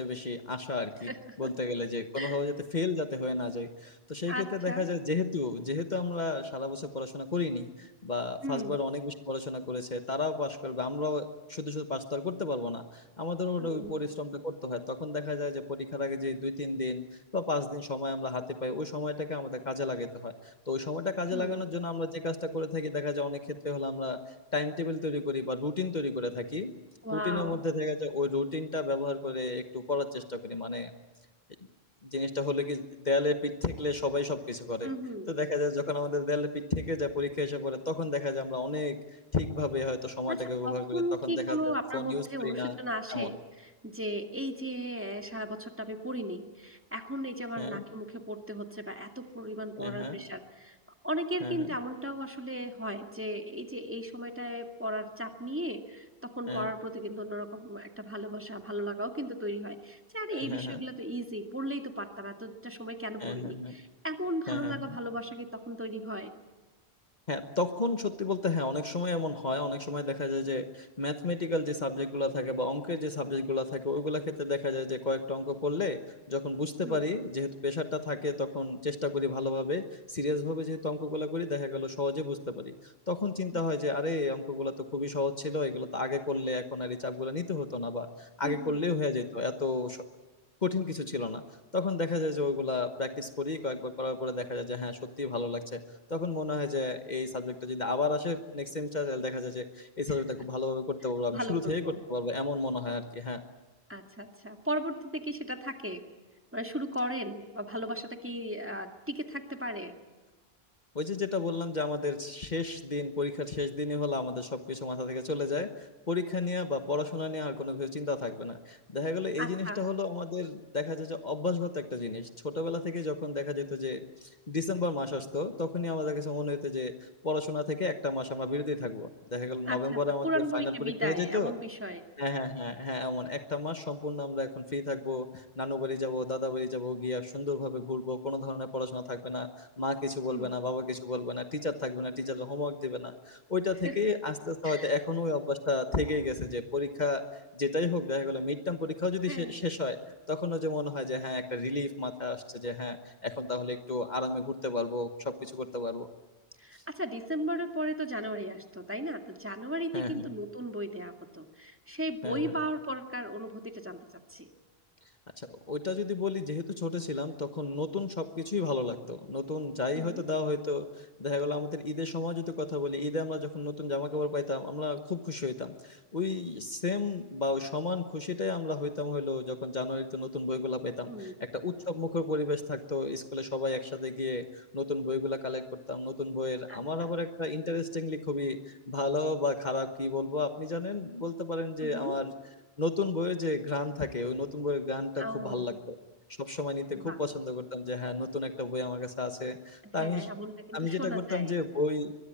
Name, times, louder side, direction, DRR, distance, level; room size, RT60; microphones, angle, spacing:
voice 1, 0.0-1.1 1.4-17.0 17.3-26.7 27.1-30.9 32.0-34.9 35.3-42.8 43.1-43.3 47.6-47.8 49.8-50.2 51.4-51.7 56.5-56.7 60.3-60.8 63.2-63.7 64.5-65.0 67.3-76.0 76.3-90.0 90.6-91.4 91.7-95.8 96.1-103.4 110.9-131.5 132.2-150.0 150.3-156.1 159.9-160.3 162.2-162.4 165.4-192.3 192.8-195.9 196.4-200.3 200.7-202.1, left 3 dB, 45° left, 8 dB, 1.4 m, -32 dB
voice 2, 1.1-1.5 2.2-2.4 4.3-4.9 8.4-8.8 13.6-13.9 21.3-21.6 27.0-27.6 34.8-35.3 40.3-40.4 40.6-50.8 51.0-66.3 76.8-77.0 83.5-83.6 88.4-88.8 101.3-102.0 103.9-106.0 106.5-109.9 119.4-119.8 129.7-132.0 140.3-140.5 143.8-144.0 144.6-144.9 149.3-149.5 156.6-164.0 164.3-164.5 169.9-170.2 181.0-181.3 186.7-187.1 191.8-192.2 195.2-195.8 196.9-197.2 200.0-201.5, equal, 10° right, 5 dB, 2.2 m, -36 dB
23.5 x 22.0 x 8.7 m, 1.2 s
omnidirectional pair, 1.1 m